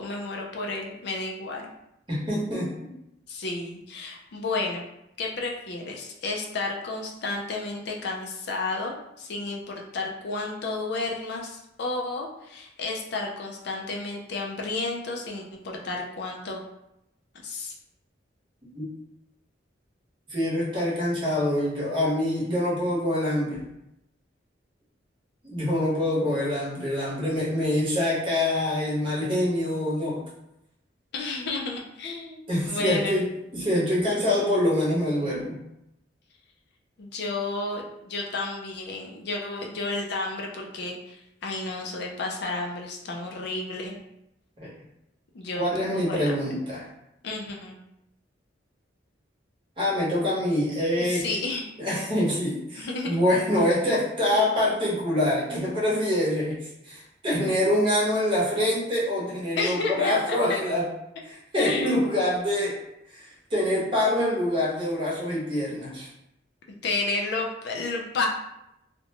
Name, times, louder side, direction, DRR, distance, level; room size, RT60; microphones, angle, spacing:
voice 1, 0.0-1.6 3.3-4.8 5.2-16.6 17.4-17.7 31.1-33.2 37.0-44.0 45.3-45.7 45.9-46.2 47.2-47.8 51.0-51.7 52.8-53.2 59.6-60.4 61.6-62.0 66.8-68.3, left 3 dB, 60° left, 0 dB, 0.4 m, -31 dB
voice 2, 2.1-2.7 18.7-18.8 20.3-23.6 25.4-30.2 32.5-33.2 33.5-35.6 44.6-44.7 45.5-46.9 49.8-51.2 51.8-56.6 56.8-60.9 61.3-62.8 63.2-66.1, left 1 dB, 30° right, -6 dB, 0.9 m, -25 dB
2.5 x 2.1 x 2.8 m, 0.84 s
head